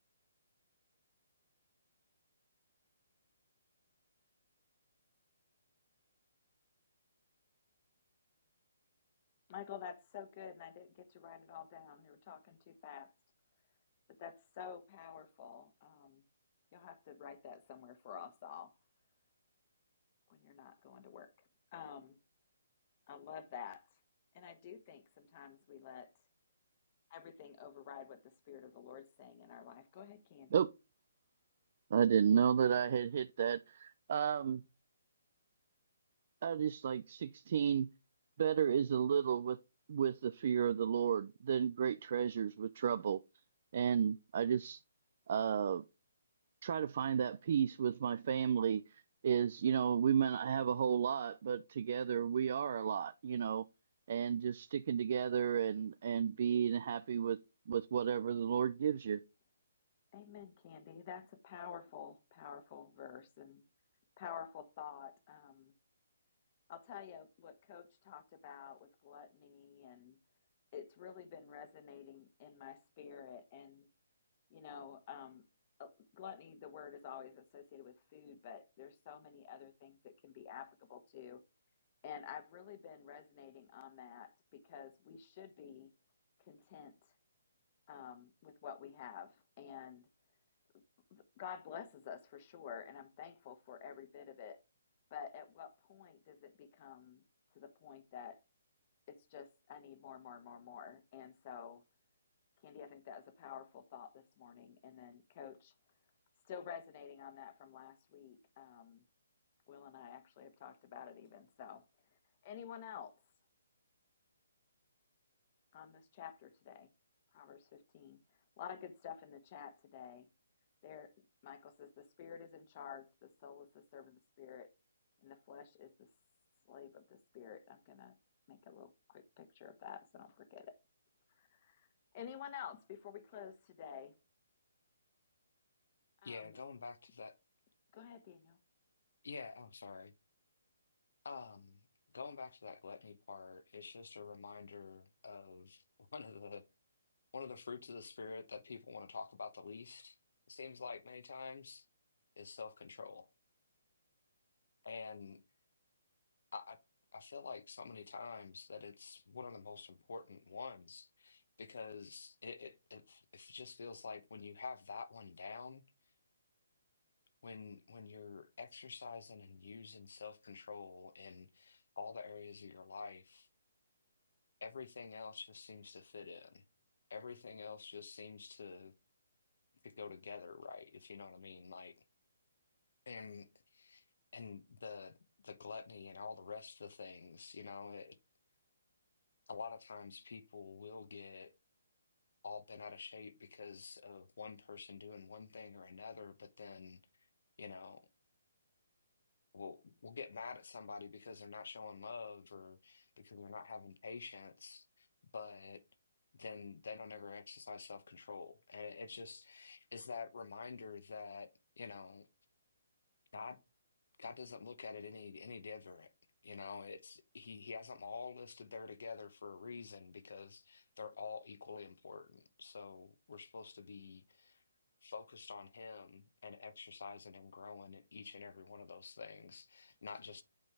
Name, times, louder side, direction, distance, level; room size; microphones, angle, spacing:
voice 1, 9.5-13.1 14.2-16.2 16.7-18.7 20.3-21.3 21.7-22.2 23.1-23.9 24.3-26.1 27.1-30.6 60.1-63.6 64.2-65.7 66.7-70.2 70.7-73.9 74.5-75.4 75.8-81.4 82.0-85.9 86.4-86.9 87.9-90.1 91.1-94.6 95.1-97.2 97.5-98.4 99.1-101.8 102.6-105.7 106.4-109.0 109.7-111.8 112.4-113.1 115.7-116.9 117.3-118.2 118.6-120.3 120.8-121.1 121.4-124.7 125.2-126.1 126.7-128.1 128.5-130.8 131.4-131.9 132.1-134.2 136.2-136.6 137.9-138.6, left 8 dB, 40° left, 1.3 m, -50 dB
voice 2, 31.9-34.6 36.4-37.9 38.4-39.6 39.9-43.2 43.7-44.8 45.3-45.8 46.6-53.6 54.1-57.4 57.7-59.2, right 8 dB, 55° right, 0.3 m, -32 dB
voice 3, 136.2-137.3 139.2-140.1 141.2-141.8 142.1-146.6 147.3-150.2 150.5-151.8 152.4-153.3 154.8-155.4 156.5-156.8 157.1-165.8 167.4-173.5 174.6-176.6 177.1-178.9 179.8-181.9 183.1-183.5 183.7-184.0 184.3-185.1 185.4-188.2 189.5-191.5 192.4-197.0 197.6-198.1 199.5-205.1 205.3-205.8 206.3-211.5 211.8-212.3 213.3-213.6 214.2-216.1 216.4-224.6 225.0-230.4, left 5 dB, 70° left, 1.0 m, -48 dB
8.5 x 4.5 x 3.5 m
hypercardioid pair, 145°, 0 cm